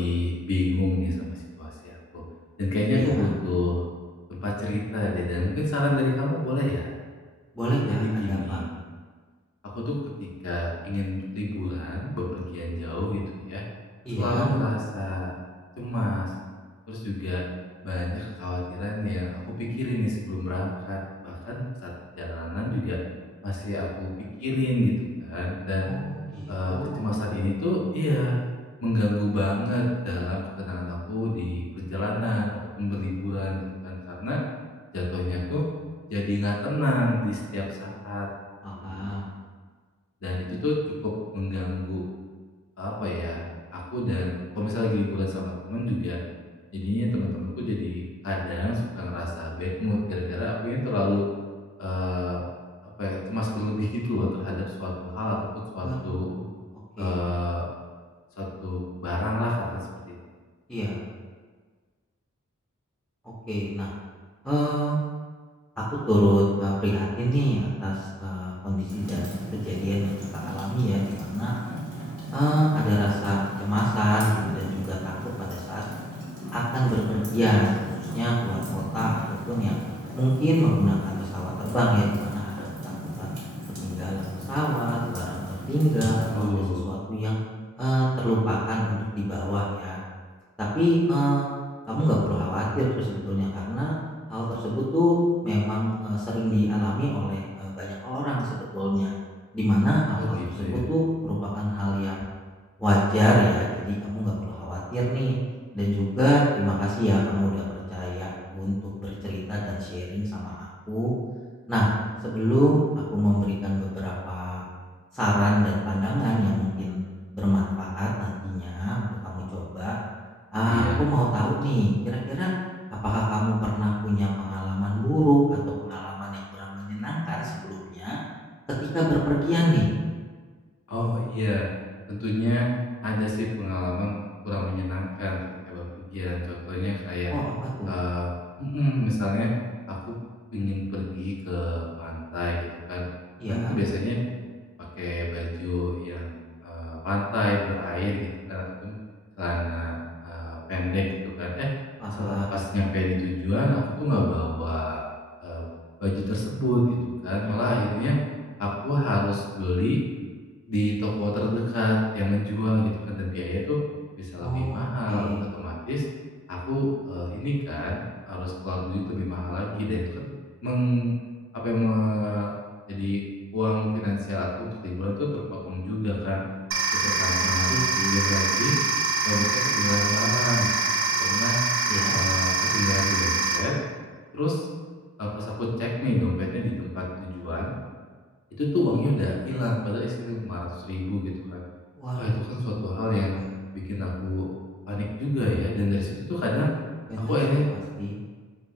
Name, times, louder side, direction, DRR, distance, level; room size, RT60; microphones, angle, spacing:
voice 1, 0.0-2.2 2.6-3.8 4.3-6.9 7.8-8.7 9.7-13.6 14.1-15.3 15.8-16.3 16.9-17.4 17.8-21.9 22.2-23.0 23.4-25.9 26.5-28.4 28.8-34.4 34.9-35.7 36.1-38.3 38.7-39.1 40.2-42.0 42.8-43.5 43.7-46.2 46.7-51.3 51.8-52.4 53.0-55.5 55.7-56.3 57.0-57.7 58.4-60.2 86.0-86.9 100.2-100.9 120.7-121.1 130.9-131.7 132.1-132.7 133.0-134.2 134.4-137.3 137.8-138.3 138.6-139.5 139.9-140.2 140.5-143.1 143.5-144.2 145.0-149.0 149.4-151.1 151.4-151.7 152.1-155.0 155.4-155.6 156.0-158.3 158.6-160.0 160.7-163.8 164.2-166.1 166.5-170.3 170.6-171.2 171.5-172.5 172.9-173.2 173.5-176.4 176.9-177.7 178.1-178.8 179.2-181.6 182.1-183.8 184.3-184.7 185.2-187.7 188.6-191.6 192.1-193.4 193.7-194.5 194.9-196.8 197.2-197.7, left 1 dB, 65° left, -3 dB, 0.5 m, -28 dB
voice 2, 2.9-3.2 7.6-8.6 14.1-14.5 25.8-27.1 38.6-39.3 55.8-56.4 57.0-57.1 60.7-61.0 63.5-63.9 64.4-65.0 66.1-71.5 72.3-75.1 75.4-75.8 76.5-77.7 78.1-79.2 79.5-79.8 80.1-82.6 83.0-83.3 83.8-87.4 87.8-90.0 90.6-91.5 91.9-93.9 94.3-95.2 95.4-98.5 98.7-99.1 99.5-102.2 102.8-105.3 105.7-107.6 107.9-108.7 109.0-111.1 111.7-111.9 112.2-112.9 113.1-114.6 115.1-117.0 117.3-120.0 120.5-122.5 123.0-128.2 128.9-129.9 137.3-137.9 143.4-143.7 152.0-152.4 164.4-165.4 177.7-178.1 181.9-182.2 192.0-192.3 197.1-197.3 198.0-198.2, equal, 5° left, -8 dB, 0.3 m, -26 dB
Fire, 68.9-86.5, equal, 80° right, 1.0 m, -36 dB
sound 1, 176.7-183.6, right 3 dB, 60° right, 0.4 m, -24 dB
2.7 x 2.6 x 2.4 m, 1.5 s
head